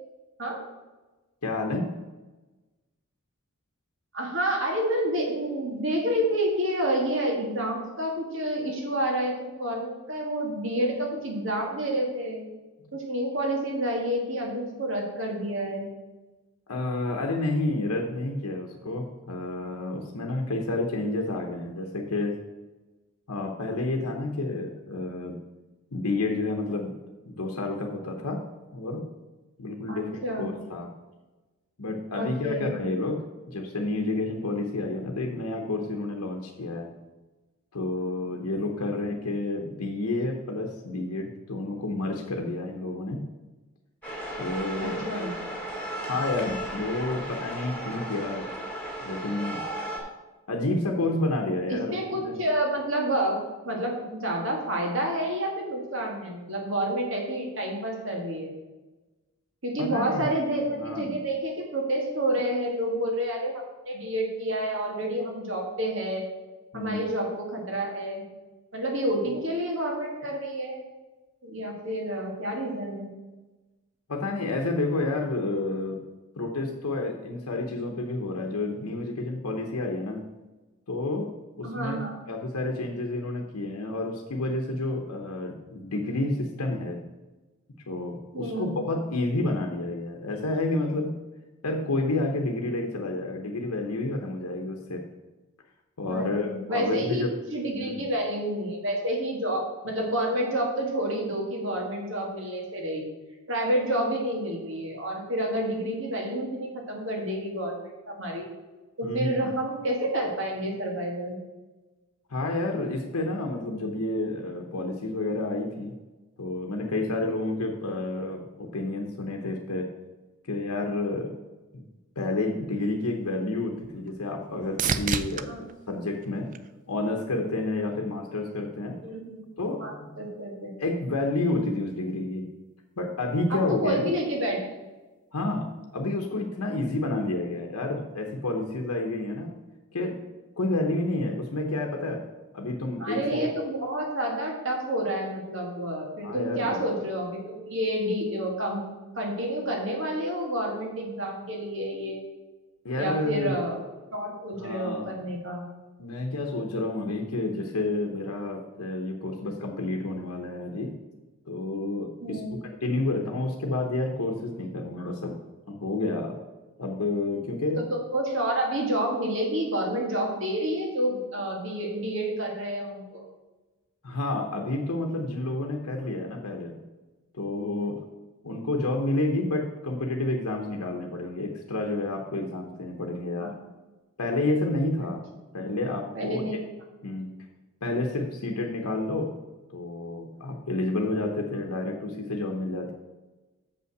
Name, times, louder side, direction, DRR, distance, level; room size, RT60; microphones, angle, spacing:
voice 1, 1.4-2.0 16.7-22.4 23.3-25.4 25.9-26.9 27.2-29.1 29.6-30.9 31.8-37.0 37.7-43.3 44.4-45.3 46.1-48.5 49.0-49.6 50.5-52.0 52.2-52.4 59.8-60.3 60.8-61.2 66.7-67.1 74.1-76.0 76.4-80.3 80.9-82.0 82.3-87.0 87.9-91.2 91.6-95.0 96.0-97.4 97.7-98.1 109.0-109.6 112.3-116.0 116.4-119.9 120.5-121.3 121.7-121.8 122.2-126.5 126.9-129.0 129.6-130.1 130.8-132.4 133.0-134.1 135.3-139.6 139.9-140.2 140.6-142.3 142.5-143.5 146.2-146.8 152.8-153.6 154.6-155.3 156.0-161.0 161.5-162.4 162.8-166.4 166.8-167.8 174.0-176.8 177.3-178.0 178.4-183.5 184.2-185.3 185.5-186.6 187.0-187.3 187.8-189.4 189.7-192.9, left 2 dB, 90° left, 2 dB, 0.9 m, -30 dB
voice 2, 4.1-12.4 12.9-15.9 29.9-30.5 32.1-32.7 44.8-45.3 51.7-53.4 53.7-58.5 59.6-66.2 66.7-68.2 68.7-70.8 71.4-73.1 81.6-82.2 88.3-88.8 96.1-97.2 97.5-103.0 103.5-107.8 108.1-108.5 109.0-111.4 117.2-117.3 125.4-125.6 129.0-129.4 129.8-130.7 133.5-134.6 143.0-148.8 149.2-152.2 153.0-153.8 154.1-155.6 162.2-162.5 167.8-173.2 183.4-183.6 185.0-185.1 186.1-186.6 191.0-191.3, right 1 dB, 60° right, 0 dB, 2.2 m, -29 dB
sound 1, 44.0-50.0, right 1 dB, 5° left, 2.3 m, -35 dB
sound 2, 123.0-127.3 127.8-128.4 136.2-136.3, right 6 dB, 35° right, 0.4 m, -34 dB
7.0 x 5.6 x 6.6 m, 1.1 s
head